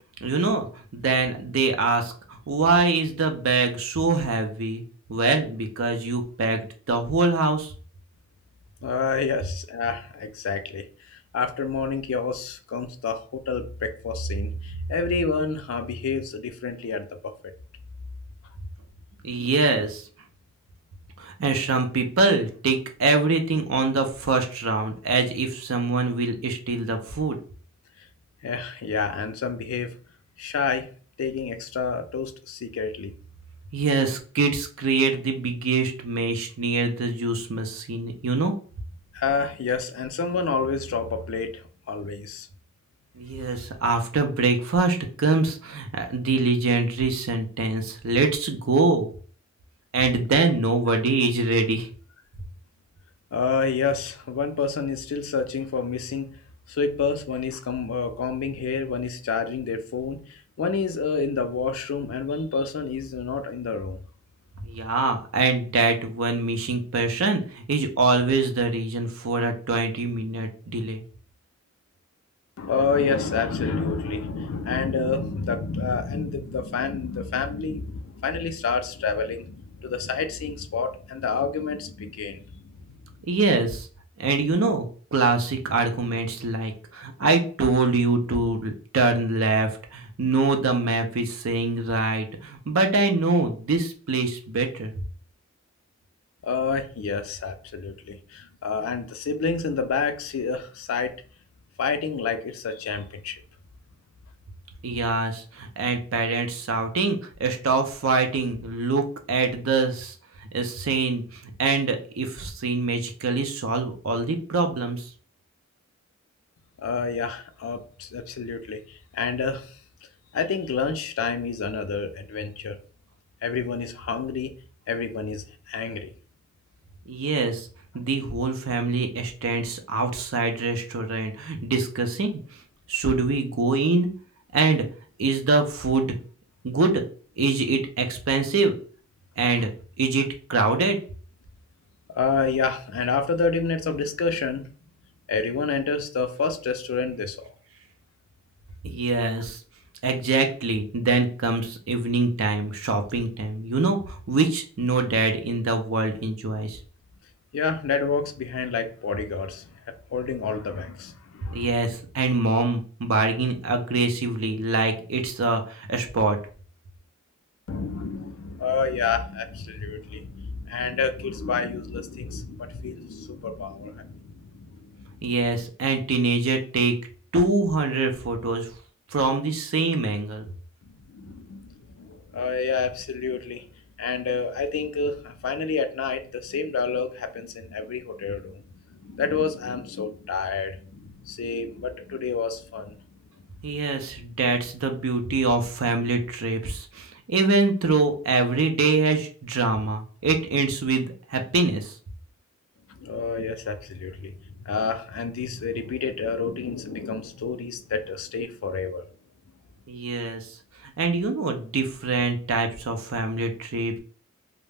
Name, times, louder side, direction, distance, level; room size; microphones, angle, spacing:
voice 1, 0.2-0.7 0.9-4.8 5.1-7.7 19.2-20.0 21.2-27.4 33.7-38.5 43.1-49.1 49.9-51.9 64.6-71.0 83.3-83.9 84.2-84.9 85.1-94.9 104.8-110.1 110.5-115.1 127.1-127.7 127.9-132.4 132.9-134.1 134.5-134.9 135.2-136.1 136.6-137.0 137.4-138.7 139.4-139.7 140.0-141.0 148.8-149.6 150.0-156.8 161.5-166.4 175.2-176.9 177.3-178.7 179.1-180.5 193.6-201.9 209.9-210.5 211.0-214.0, right 3 dB, 90° right, 0.5 m, -24 dB
voice 2, 8.8-17.5 28.4-29.9 30.4-30.9 31.2-33.1 39.1-42.5 53.3-56.4 56.7-64.0 72.6-83.0 96.4-101.1 101.8-103.4 116.8-119.8 120.3-122.8 123.4-124.5 124.9-126.1 142.1-144.7 145.3-147.4 157.5-161.7 167.7-175.3 181.1-183.7 184.0-188.6 188.9-193.0 202.9-209.1, left 5 dB, 90° left, 0.4 m, -28 dB
2.4 x 2.1 x 3.3 m
head